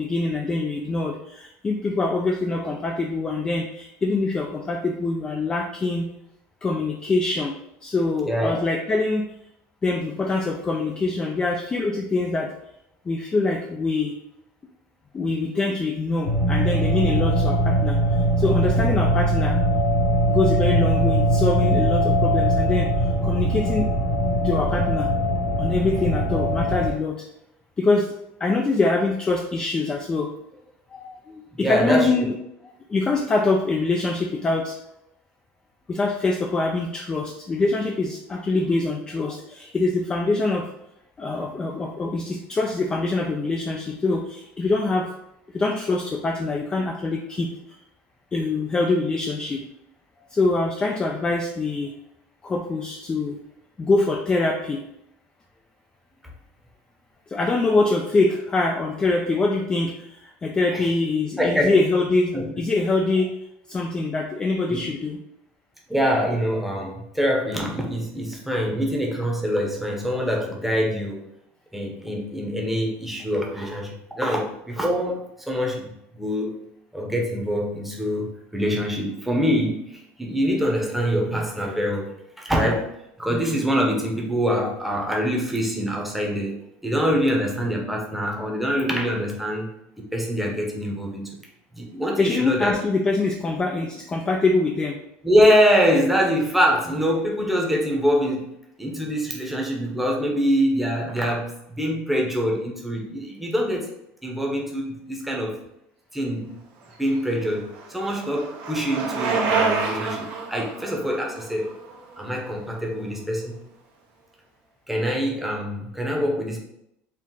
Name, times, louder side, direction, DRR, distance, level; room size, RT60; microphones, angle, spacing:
voice 1, 0.0-6.1 6.6-7.5 7.8-9.3 9.8-12.5 13.1-14.1 15.1-18.0 18.4-19.6 20.3-23.9 24.4-25.1 25.6-27.3 27.8-28.1 28.4-30.3 30.9-32.3 32.9-34.8 35.9-40.7 41.2-45.1 45.5-47.5 48.3-49.6 50.3-51.9 52.4-53.4 53.8-54.8 57.3-63.3 63.7-65.2 92.2-95.0, left 3 dB, 15° left, 2 dB, 0.3 m, -24 dB
voice 2, 8.2-8.6 31.5-32.1 60.7-60.9 61.4-61.7 62.3-62.5 64.7-64.9 65.9-71.2 71.7-75.9 76.1-76.5 76.9-82.9 83.2-86.6 86.8-89.7 90.0-91.4 91.7-92.8 95.2-103.9 104.2-105.6 106.1-106.6 107.0-111.7 112.2-113.5 114.9-116.6, equal, 5° right, -1 dB, 0.8 m, -24 dB
sound 1, 16.2-26.9, right 1 dB, 65° left, 1.2 m, -21 dB
Bicycle, 106.9-112.9, right 4 dB, 80° right, 1.0 m, -28 dB
4.4 x 2.4 x 3.7 m, 0.81 s
cardioid pair, 145°, 5 cm